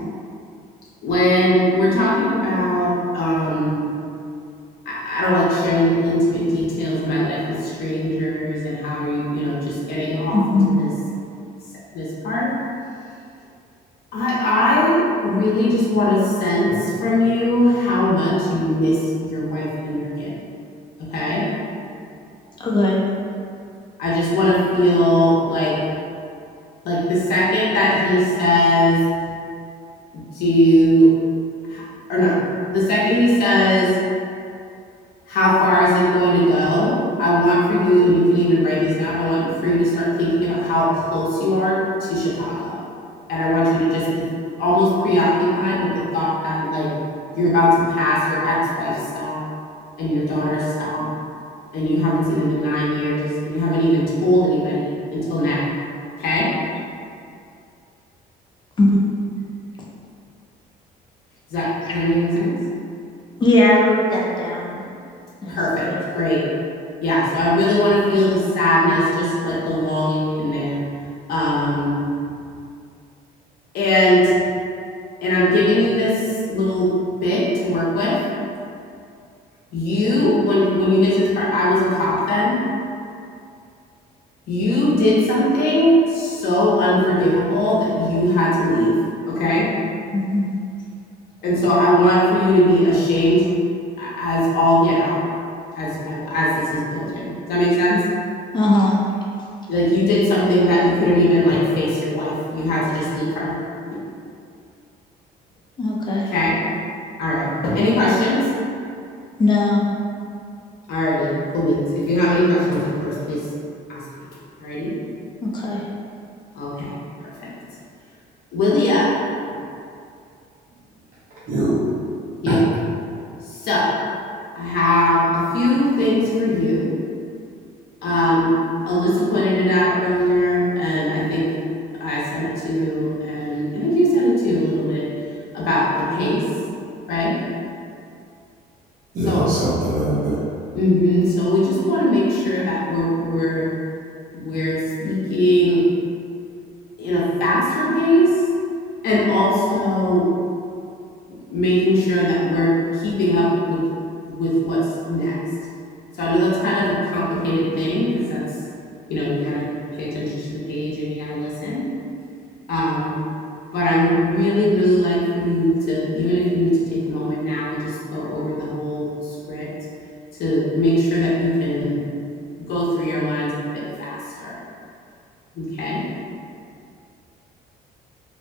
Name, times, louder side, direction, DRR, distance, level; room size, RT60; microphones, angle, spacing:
voice 1, 1.0-3.8 4.9-10.9 11.9-12.5 14.1-20.4 21.0-21.4 24.0-25.8 26.8-29.0 30.1-31.1 31.7-31.8 32.1-32.4 32.7-34.0 35.3-42.8 43.3-44.2 44.6-46.9 47.3-49.4 50.0-51.1 51.7-55.7 56.2-56.5 61.5-62.6 64.1-64.3 65.5-66.5 67.0-70.8 71.3-72.0 73.7-74.3 75.2-76.9 77.2-78.2 79.7-82.6 84.5-88.9 89.3-89.7 91.4-93.5 94.0-95.2 95.8-98.0 99.7-103.6 103.9-104.0 106.3-106.6 107.2-108.5 110.9-113.4 113.9-114.0 114.6-114.9 116.5-116.9 117.2-117.5 118.5-119.2 122.4-122.7 123.4-123.9 124.5-126.9 128.0-128.5 128.9-131.5 132.0-135.1 135.5-136.4 137.1-137.4 139.3-139.5 140.7-143.7 144.3-145.8 147.0-148.3 149.0-150.3 151.3-153.8 154.3-155.4 156.2-158.4 159.1-159.7 159.9-161.9 162.7-163.2 163.7-169.7 170.4-172.0 172.6-174.6 175.6-176.0, left 1 dB, 65° left, -5 dB, 0.7 m, -19 dB
voice 2, 10.3-10.7 22.6-23.0 58.8-59.1 61.6-61.7 63.4-64.7 65.4-65.5 65.8-65.9 90.1-90.5 98.5-99.0 105.8-106.3 109.4-109.8 115.4-115.8, left 2 dB, 25° left, -4 dB, 0.5 m, -18 dB
voice 3, 121.5-121.8 122.5-122.6 139.1-140.4, right 1 dB, 55° right, -8 dB, 0.9 m, -21 dB
2.6 x 2.1 x 2.6 m, 2.4 s
cardioid pair, 110°, 17 cm